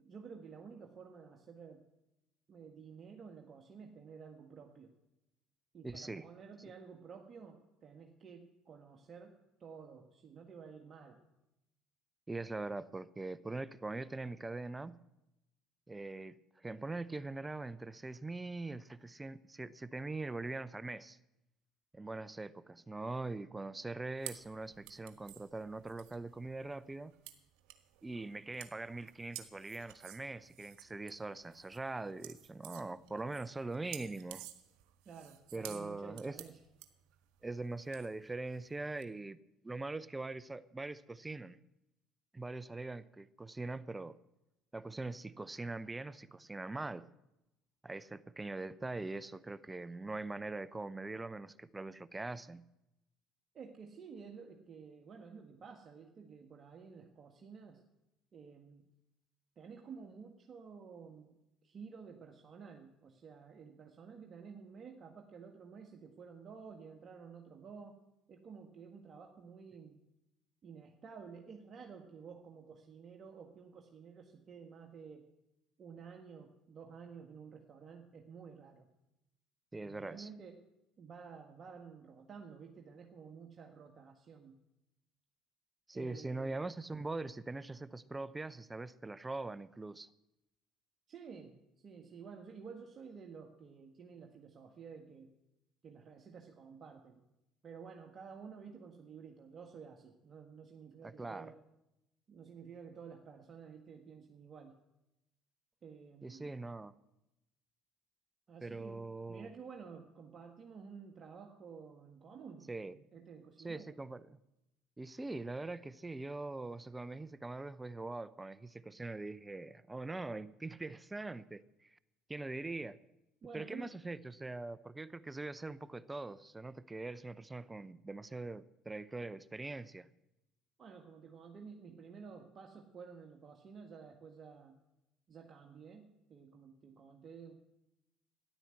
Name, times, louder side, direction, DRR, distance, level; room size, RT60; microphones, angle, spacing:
voice 1, 0.0-1.8 2.5-4.9 5.7-9.3 9.6-11.2 35.1-36.6 53.5-57.8 58.3-58.8 59.6-61.4 61.6-68.0 68.3-70.0 70.6-75.3 75.8-78.9 79.8-80.6 81.0-84.6 85.9-86.5 91.1-95.3 95.8-97.2 97.6-101.5 102.3-104.8 105.8-106.5 108.5-109.0 109.3-114.0 123.4-124.0 130.8-134.8 135.3-137.5, right 6 dB, 40° right, 2 dB, 1.7 m, -52 dB
voice 2, 5.8-6.3 12.3-15.0 15.9-21.2 21.9-27.1 28.0-34.5 35.5-36.4 37.4-39.4 39.6-41.6 42.3-44.2 44.7-47.1 47.8-52.7 79.7-80.3 85.9-90.1 101.0-101.5 106.2-106.9 108.6-109.5 112.7-112.9 113.6-114.3 115.0-122.0 122.3-123.0 123.5-130.1, right 2 dB, 15° right, 17 dB, 0.6 m, -42 dB
sound 1, 24.2-39.0, right 13 dB, 70° right, 1.4 m, -53 dB
13.0 x 11.0 x 7.8 m, 0.90 s
hypercardioid pair, 65°, 0 cm